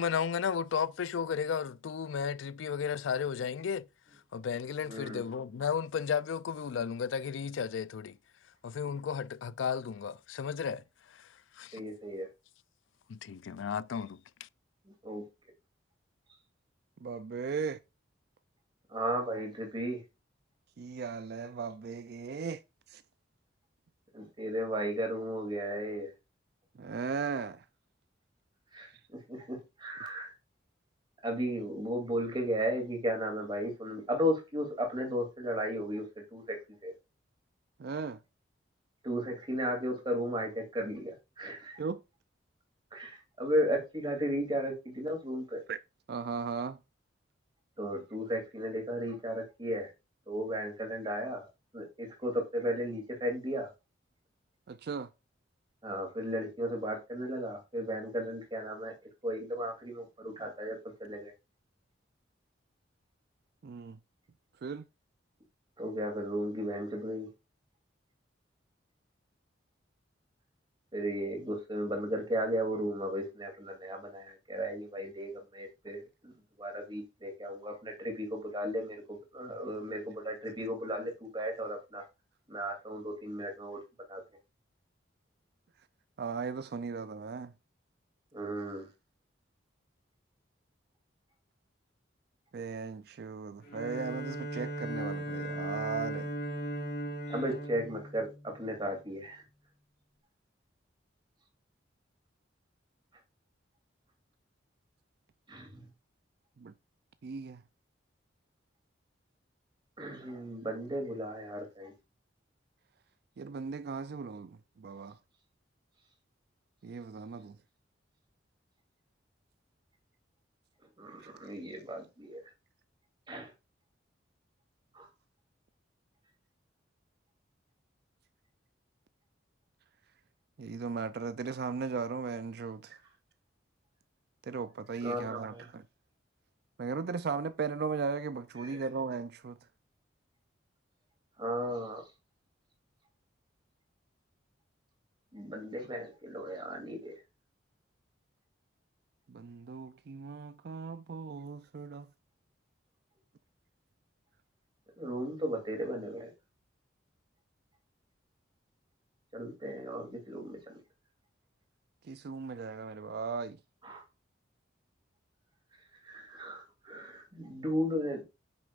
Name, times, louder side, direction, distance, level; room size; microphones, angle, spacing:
voice 1, 0.0-3.9 4.3-8.2 8.6-10.8 11.1-11.3 11.6-11.8 13.1-14.2, left 7 dB, 90° left, 0.4 m, -33 dB
voice 2, 4.8-5.3 11.7-12.3 15.0-15.2 18.9-20.0 24.1-26.1 28.7-30.3 31.2-36.0 36.3-36.6 36.8-36.9 39.0-41.8 42.9-45.6 47.8-49.9 50.3-51.5 51.7-53.7 55.8-58.9 59.2-61.3 65.8-67.3 70.9-76.3 76.6-82.0 82.5-83.8 84.1-84.2 88.3-88.9 97.3-99.4 105.5-105.8 110.0-111.9 121.0-122.4 123.3-123.5 124.9-125.1 135.0-135.6 138.6-138.8 141.4-142.0 145.3-147.1 155.0-156.3 159.3-160.7 163.8-164.0 166.0-168.2, equal, 25° right, 2.6 m, -35 dB
voice 3, 17.0-17.8 20.8-22.6 22.9-23.0 26.7-27.7 28.9-29.0 37.8-38.2 41.8-42.0 45.7-45.8 46.1-46.8 54.7-55.1 63.6-64.0 64.6-64.9 86.2-87.5 92.5-96.3 106.6-106.7 107.2-107.6 113.4-115.2 116.8-117.6 121.2-121.3 130.6-133.0 134.4-135.8 136.8-139.6 149.3-152.1 162.0-163.6, right 5 dB, 55° right, 0.4 m, -37 dB
Bowed string instrument, 93.6-98.9, right 1 dB, 55° left, 4.4 m, -38 dB
8.5 x 6.6 x 2.4 m
head